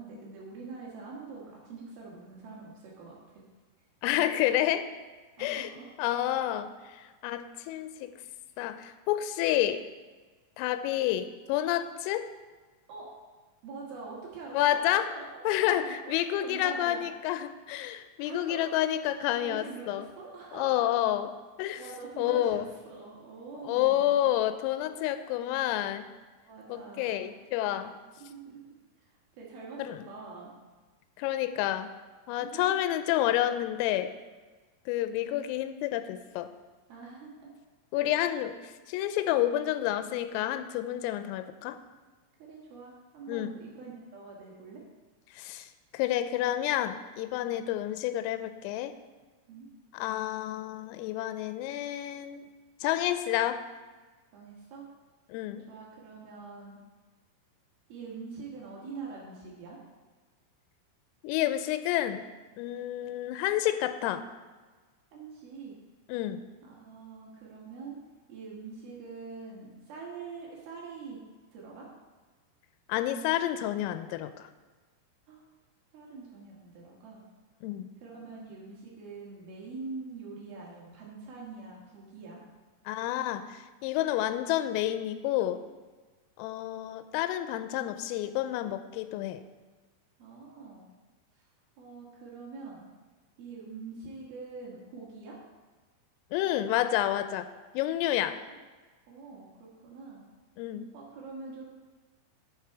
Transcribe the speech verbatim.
근데 우리나라에서 아무도 아침 식사로 먹는 사람은 없을 것 같아. 아, 그래? 어, 아침 식사. 혹시 답이 도너츠? 어, 맞아. 어떻게 맞아? 알았어? 미국이라고 하니까, 미국이라고 하니까 감이 왔어. 어, 미국이었어? 어, 맞아, 오, 도넛이었어. 오, 오, 도너츠였구만. 맞아. 오케이, 좋아. 되게 잘 그럼, 맞췄다. 그러니까, 아, 처음에는 좀 어려웠는데, 그 미국이 힌트가 됐어. 아, 우리 한, 쉬는 시간 오 분 정도 남았으니까 한 두 문제만 더 해볼까? 그래, 좋아. 한번 응. 이번엔 너가 내볼래? 그래, 그러면 이번에도 음식으로 해볼게. 응? 아, 이번에는 정했어. 정했어? 응. 좋아, 그러면 이 음식은 어디 나라 음식이야? 이 음식은, 음, 한식 같아. 한식. 응. 아, 그러면 이 음식은 쌀, 쌀이 들어가? 아니, 쌀은 전혀 안 들어가. 쌀은 전혀 안 들어가. 응. 그러면 이 음식은 메인 요리야? 아니면 반찬이야? 국이야? 아, 이거는 완전 메인이고, 어, 다른 반찬 없이 이것만 먹기도 해. 아, 어, 그러면 이 음식은 고기야? 응, 맞아, 맞아. 육류야. 어, 그렇구나. 응. 어, 그러면 좀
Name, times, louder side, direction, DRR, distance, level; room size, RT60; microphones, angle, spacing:
voice 1, 0.0-3.4 5.4-5.9 6.3-6.5 12.9-13.1 13.6-15.3 15.6-17.1 18.2-18.8 19.1-20.9 21.8-24.2 24.8-25.2 26.4-27.3 28.3-28.6 29.0-30.5 32.4-32.8 36.9-37.5 37.9-38.1 42.4-44.8 49.5-49.7 54.3-54.8 55.7-56.8 57.9-59.8 65.1-65.8 66.6-68.0 68.3-71.2 71.5-71.9 75.3-75.4 75.9-77.2 78.0-82.4 90.2-90.9 91.3-91.4 91.8-92.9 93.4-95.4 98.3-98.5 99.1-100.2 100.9-101.6, right 4 dB, 65° right, -3 dB, 2.7 m, -44 dB
voice 2, 4.0-4.8 5.4-5.7 6.0-8.1 8.6-9.8 10.6-12.3 14.5-15.1 15.5-20.1 20.5-21.3 21.6-21.8 22.2-22.7 23.6-26.1 26.7-28.0 29.8-30.1 31.2-31.9 32.3-34.1 34.9-36.5 37.9-41.8 43.3-43.5 45.3-45.7 45.9-48.9 49.9-52.5 52.8-53.6 55.3-55.6 61.2-62.2 62.6-64.2 66.1-66.4 72.9-74.5 77.6-77.9 82.9-85.6 86.4-89.4 96.3-97.5 97.7-98.4 100.6-100.9, left 13 dB, 85° left, 10 dB, 3.2 m, -29 dB
8.4 x 7.3 x 4.6 m, 1.3 s
omnidirectional pair, 5.9 m